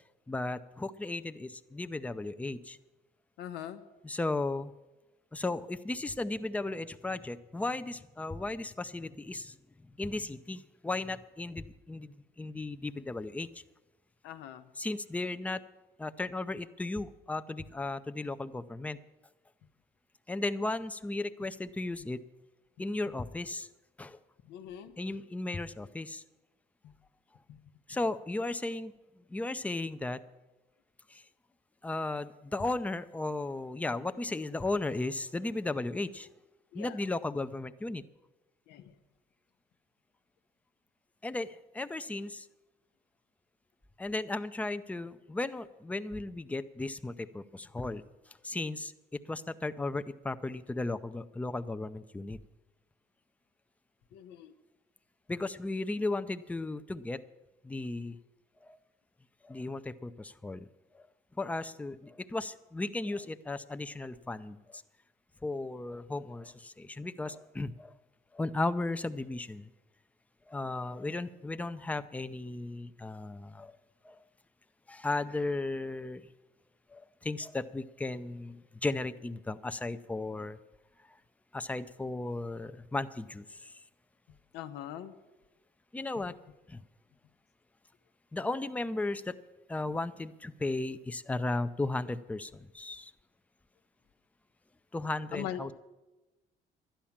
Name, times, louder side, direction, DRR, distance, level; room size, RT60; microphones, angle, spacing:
voice 1, 0.3-2.8 4.0-4.7 5.3-9.6 10.0-13.5 14.8-15.6 16.0-19.0 20.3-22.2 22.8-23.7 24.0-24.2 25.0-26.2 27.9-28.9 29.3-30.2 31.1-31.2 31.8-36.3 36.7-38.0 41.2-42.5 44.0-52.4 55.3-57.2 57.6-58.2 58.6-58.8 59.4-60.7 60.9-61.1 61.4-64.8 65.4-67.9 68.3-69.7 70.5-73.7 74.0-74.2 74.9-76.3 76.9-80.6 81.1-81.2 81.5-83.8 85.9-86.4 86.7-86.8 88.3-89.4 89.7-93.1 94.9-95.7, left 2 dB, 10° left, 11 dB, 0.5 m, -35 dB
voice 2, 3.4-3.8 14.2-14.7 24.4-24.9 26.8-26.9 27.5-27.6 36.7-37.0 38.7-38.9 54.1-54.5 84.5-85.1 86.2-86.3 95.3-95.7, left 10 dB, 85° left, 9 dB, 1.0 m, -42 dB
12.0 x 10.0 x 7.2 m, 1.1 s
cardioid pair, 110°, 17 cm